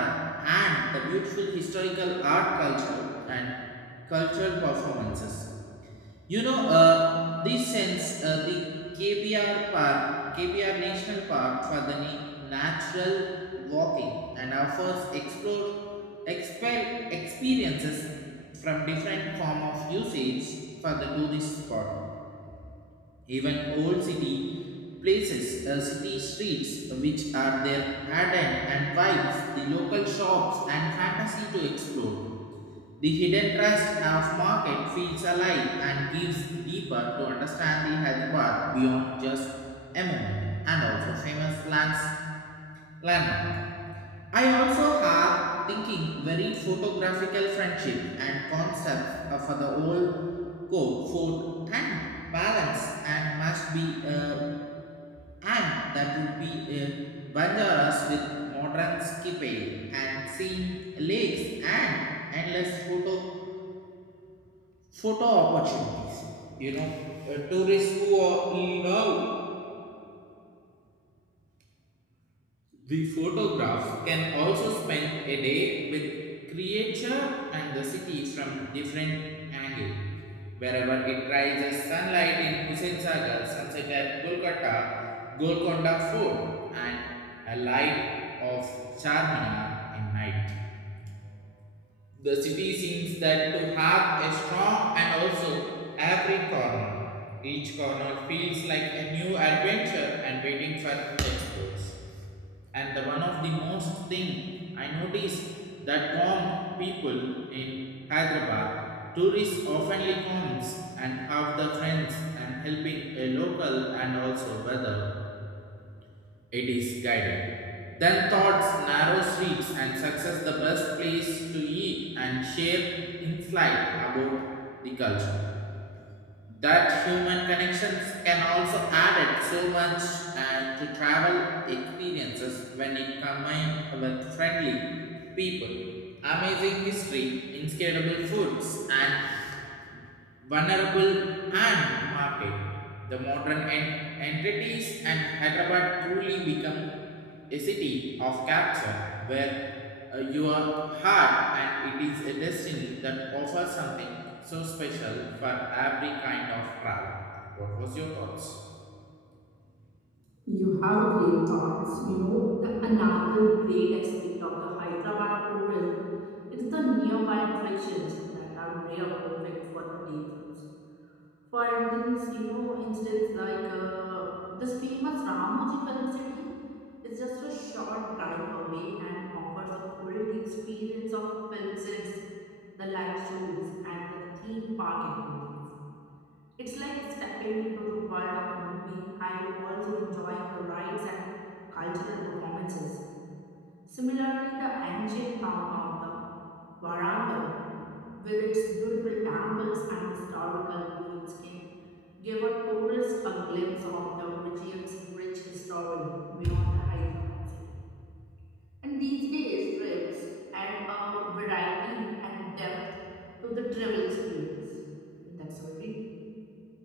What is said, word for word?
and the beautiful historical art culture and cultural performances. You know, uh, this sense, uh, the K B R Park, K B R National Park for the na- natural walking and offers explore exper- experiences from different form of usage for the tourist spot. Even old city places, uh, city streets, uh, which are their added and vibes, the local shops and fantasy to explore. The hidden trust of market feels alive and gives deeper to understand the Hyderabad beyond just a moment and also famous lands landmark. I also have thinking very photographical friendship and concepts uh, for the old code fort and balance and must be uh, and that would be uh, Banjaras with modern skipping and seeing lakes and endless photo photo opportunities. You know, uh, tourists who are love the photographs can also spend a day with creature and the city from different angle. Wherever it rises sunlight in Hussain Sagar, sunset at Kolkata, Golconda Fort, and a light of Charminar in night. The city seems that to have a strong and also every corner. Each corner feels like a new adventure and waiting for explorers. And the one of the most thing I noticed that warm people in Hyderabad, tourists oftenly comes and have the friends and helping a local and also weather it is guided. Then thoughts, narrow streets, and success the best place to eat and share insight about the culture. That human connections can also add it so much and to travel experiences when it combined with friendly people, amazing history, inscrutable foods, and vulnerable and market. The modern en- entities and Hyderabad truly become a city of capture where uh, your heart and it is a destiny that offers something so special for every kind of travel. What was your thoughts? You have a great thoughts. You know, the another great aspect of the Hyderabad tourism is the nearby attractions that are rare perfect for the day trips. For instance, you know, instance like uh, this famous Ramoji Film City is just a short drive away and offers a full experience of film sets, the light shows, and the theme park activities. It's like stepping into the world of movie. I also enjoying the rides and cultural performances. Similarly, the ancient town of the Varangal, with its beautiful temples and historical ruins, can give a tourist a glimpse of the region's rich history beyond the Hyderabad city. And these days, trips add a variety and depth to the travel experience. And that's very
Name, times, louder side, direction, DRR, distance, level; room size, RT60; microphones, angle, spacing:
voice 1, 0.0-3.6 4.1-5.4 6.3-7.1 7.4-8.6 8.9-13.3 13.6-15.9 16.3-18.0 18.6-20.5 20.8-22.0 23.3-24.5 25.0-32.2 33.0-39.5 39.9-42.1 43.0-43.5 44.3-50.2 50.7-52.1 52.3-54.5 55.4-57.0 57.3-62.0 62.3-63.3 64.9-66.2 66.6-69.3 72.9-76.2 76.5-79.2 79.5-80.0 80.6-85.0 85.3-87.1 87.5-88.1 88.4-90.4 92.2-95.7 96.0-97.0 97.4-101.9 102.7-104.5 104.7-105.4 105.9-107.8 108.1-108.8 109.1-115.1 116.5-117.4 118.0-123.0 123.2-124.4 124.8-125.4 126.5-134.8 135.4-135.8 136.2-139.5 139.9-140.0 140.4-142.6 143.1-146.9 147.5-149.7 150.1-154.1 154.5-157.2 157.6-158.6, right 2 dB, 40° right, 0 dB, 0.6 m, -28 dB
voice 2, 160.5-166.0 166.5-170.4 171.5-174.2 174.5-176.4 177.0-181.2 181.5-182.0 182.8-185.4 186.6-191.2 191.7-192.9 193.9-196.2 196.8-197.5 198.1-201.6 202.2-207.4 208.8-210.2 210.5-212.7 213.4-214.5 215.3-215.9, right 1 dB, 90° right, -5 dB, 2.6 m, -31 dB
10.5 x 8.5 x 4.3 m, 2.7 s
head